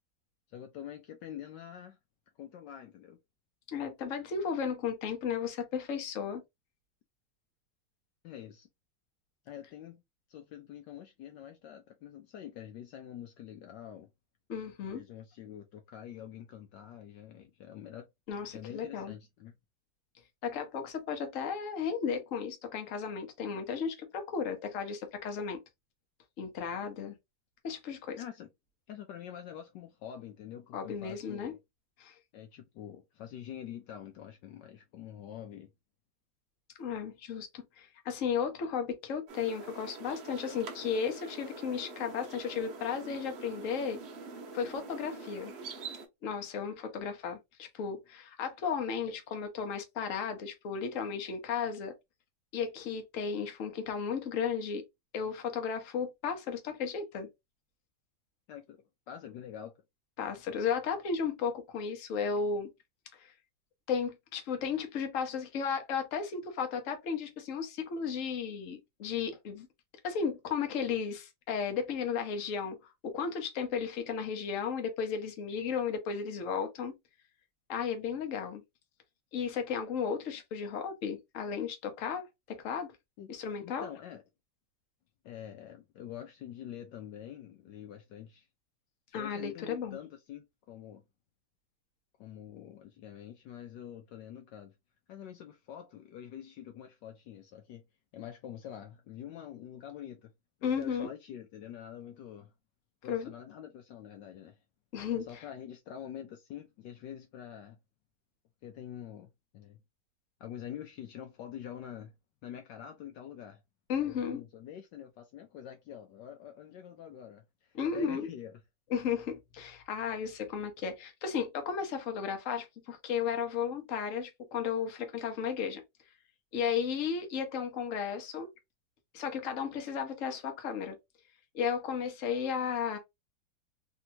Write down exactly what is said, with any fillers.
Só que eu tô meio que aprendendo a a controlar, entendeu? É, tá vai desenvolvendo com o tempo, né, você aperfeiçoa. É isso. Aí eu tenho sofrido um pouquinho com a mão esquerda, mas tá tá começando a sair, cara. Às vezes sai uma música legal, às Uhum. vezes eu consigo tocar e alguém cantar, e já é já é melhor já Nossa, é que bem legal. interessante, né. Daqui a pouco você pode até render com isso, tocar em casamento, tem muita gente que procura tecladista pra casamento, entrada, esse tipo de coisa. Essa essa pra mim é mais negócio como hobby, entendeu, porque eu Hobby mesmo, né. faço, é tipo, faço engenharia e tal, então acho que é mais como um hobby. É, justo. Assim, outro hobby que eu tenho, que eu gosto bastante, assim, que esse eu tive que me esticar bastante, eu tive o prazer de aprender, foi fotografia. Nossa, eu amo fotografar. Tipo, atualmente, como eu tô mais parada, tipo, literalmente em casa, e aqui tem, tipo, um quintal muito grande, eu fotografo pássaros, tu acredita? Cara, que nossa, que legal, cara. Pássaros. Eu até aprendi um pouco com isso, eu tem, tipo, tem tipos de pássaros que eu, eu até sinto falta, eu até aprendi, tipo assim, uns ciclos de, de assim, como é que eles, é, dependendo da região, o quanto de tempo ele fica na região, e depois eles migram, e depois eles voltam. Ai, é bem legal. E você tem algum outro tipo de hobby, além de tocar teclado, En instrumental? então, é Eh, eu gosto de ler também, leio bastante. Só Ah, a que eu não tenho leitura é lido bom. tanto assim como como antigamente, mas eu tô lendo um bocado. Mas também sobre foto, eu às vezes tiro algumas fotinhas, só que é mais como, sei lá, vi uma um lugar bonito, eu pego o Uhum. celular e tiro, entendeu? Não é nada muito Pro- profissional, nada profissional na verdade, né. É só pra registrar o momento, assim, e às vezes pra porque eu tenho, eh, alguns amigos que tiram foto e jogam na na minha caráter ou em tal lugar. Aí eu Uhum. não sou besta, né, eu faço a mesma coisa. Aqui, ó, ó ó onde é que eu tô agora, pega Uhum. aí, ó. Ah, eu sei como é que é. Então, assim, eu comecei a fotografar, tipo, porque eu era voluntária, tipo, quando eu frequentava uma igreja. E aí ia ter um congresso, só que cada um precisava ter a sua câmera. E aí eu comecei a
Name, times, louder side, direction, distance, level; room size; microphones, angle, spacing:
voice 1, 0.5-2.0 2.4-3.2 8.2-8.7 9.4-10.0 10.3-14.1 14.8-18.1 18.5-19.5 28.2-28.5 28.9-31.6 32.3-35.7 58.5-59.8 83.2-83.3 83.6-84.2 85.2-88.5 89.1-91.0 92.2-94.7 95.1-97.8 98.1-100.3 100.6-102.5 103.0-104.6 105.1-107.8 108.6-109.8 110.4-112.1 112.4-113.6 114.0-118.5, left 10 dB, 75° left, 1.1 m, -46 dB
voice 2, 3.7-6.4 14.5-15.0 18.3-19.1 20.4-25.6 26.4-27.1 27.6-28.2 30.7-31.5 32.0-32.1 36.8-44.0 44.5-45.5 46.2-51.9 52.5-54.8 55.1-57.3 60.2-62.7 63.1-63.3 63.9-69.7 70.0-72.8 73.0-76.9 77.7-78.6 79.3-82.9 83.3-83.9 89.1-90.0 100.6-101.1 103.1-103.3 104.9-105.4 113.9-114.4 117.7-118.3 118.9-125.8 126.5-128.5 129.1-131.0 131.5-133.0, left 6 dB, 50° left, 1.1 m, -34 dB
sound 1, 39.3-46.1, right 3 dB, 65° right, 0.6 m, -45 dB
3.4 x 2.8 x 2.7 m
omnidirectional pair, 2.1 m